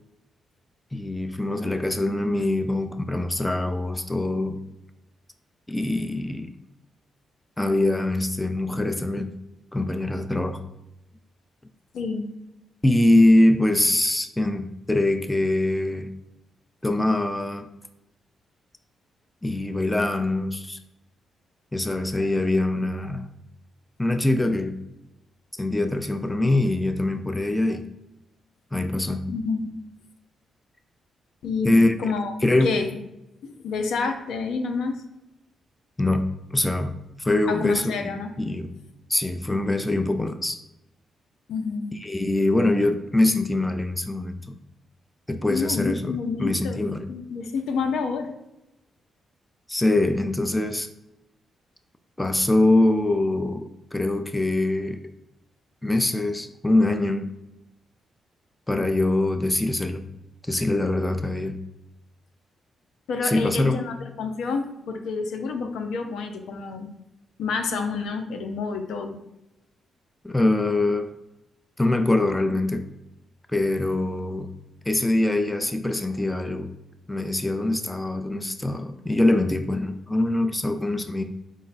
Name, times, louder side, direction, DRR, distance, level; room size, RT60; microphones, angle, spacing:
voice 1, 0.9-4.6 5.7-6.5 7.6-9.3 9.7-10.6 12.8-16.1 16.8-17.7 19.4-20.8 21.7-23.3 24.0-24.8 25.5-27.8 28.7-29.3 31.6-31.9 32.4-32.7 36.0-38.7 39.1-40.6 42.0-44.6 45.3-47.0 49.7-50.9 52.2-55.0 55.8-57.3 58.7-60.0 60.4-61.6 63.2-63.9 70.2-71.1 71.8-72.9 73.5-74.5 74.9-76.7 77.1-81.2, left 2 dB, 10° left, 7 dB, 0.5 m, -23 dB
voice 2, 11.9-12.3 29.3-29.7 31.4-33.0 33.4-35.0 37.5-38.3 41.5-41.9 45.5-48.4 63.1-66.9 67.4-69.2, left 4 dB, 80° left, 6 dB, 0.5 m, -29 dB
4.9 x 2.2 x 4.0 m, 0.92 s
supercardioid pair, 60°, 0 cm